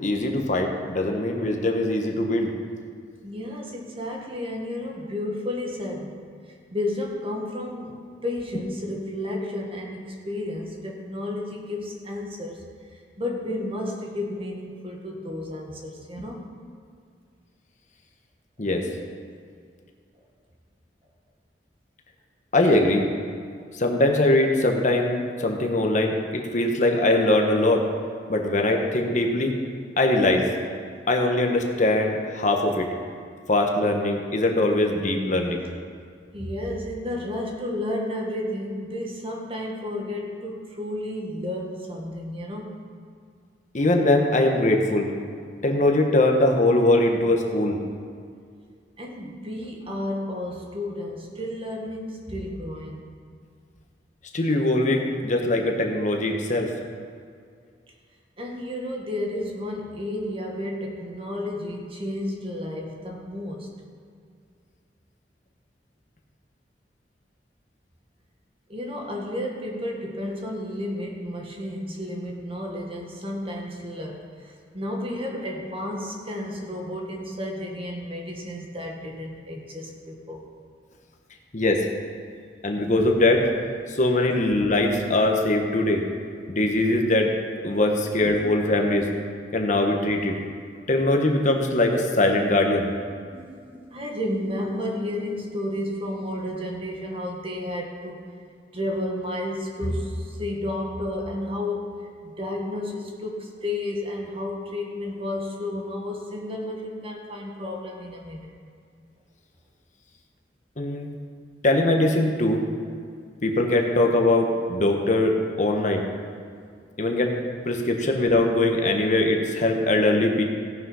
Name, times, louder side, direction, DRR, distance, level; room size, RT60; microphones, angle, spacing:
voice 1, 0.0-2.5 18.6-18.8 22.5-23.0 23.7-27.8 28.3-29.5 30.0-30.5 31.1-32.9 33.5-35.6 43.7-45.1 45.6-47.8 54.3-56.7 81.5-81.8 82.6-83.4 83.9-86.0 86.5-87.3 87.6-89.1 89.5-90.4 90.9-92.9 110.8-111.1 111.6-112.6 113.4-116.0 117.0-117.3 117.7-120.4, left 2 dB, 45° left, 2 dB, 1.2 m, -21 dB
voice 2, 3.2-6.2 6.7-12.6 12.9-16.5 36.3-42.8 49.0-53.0 58.4-63.7 68.7-80.4 83.9-84.0 93.3-98.2 98.7-108.5, left 1 dB, 30° right, 0 dB, 1.6 m, -32 dB
17.0 x 5.8 x 5.6 m, 2.2 s
head